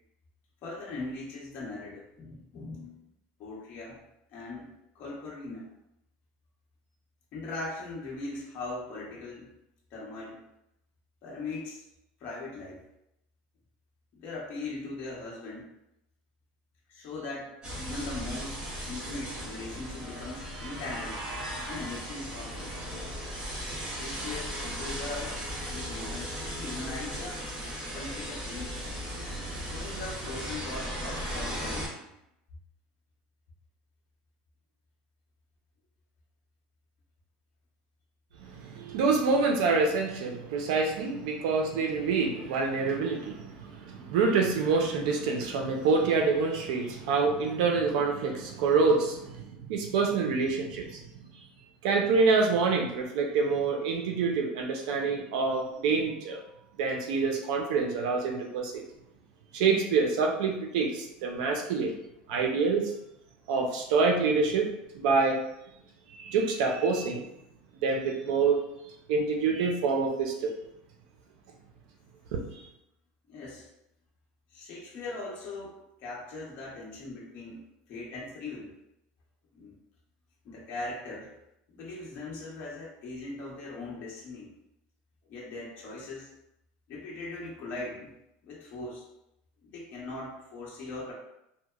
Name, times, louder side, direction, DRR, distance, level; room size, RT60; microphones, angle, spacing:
voice 1, 0.6-3.1 3.4-4.0 4.3-4.7 4.9-5.7 7.3-9.5 9.9-10.4 11.2-11.8 12.2-12.8 14.1-15.7 16.9-18.6 18.9-21.3 21.7-22.7 23.9-27.4 27.9-28.8 29.6-32.0 73.3-73.7 74.5-75.7 76.0-77.6 77.9-78.7 79.5-79.7 80.4-81.3 81.7-84.5 85.3-86.3 86.9-88.1 88.4-89.0 89.6-91.1, left 2 dB, 50° left, -4 dB, 0.8 m, -40 dB
sound 1, 17.6-31.9, equal, 25° right, 1.0 m, -37 dB
voice 2, 38.4-51.0 51.8-56.4 56.8-58.8 59.5-61.9 62.3-62.9 63.5-65.4 66.2-67.2 67.8-68.6 69.1-70.5 72.3-72.6, right 4 dB, 80° right, 2 dB, 0.5 m, -26 dB
2.8 x 2.1 x 2.3 m, 0.82 s
supercardioid pair, 125°, 4 cm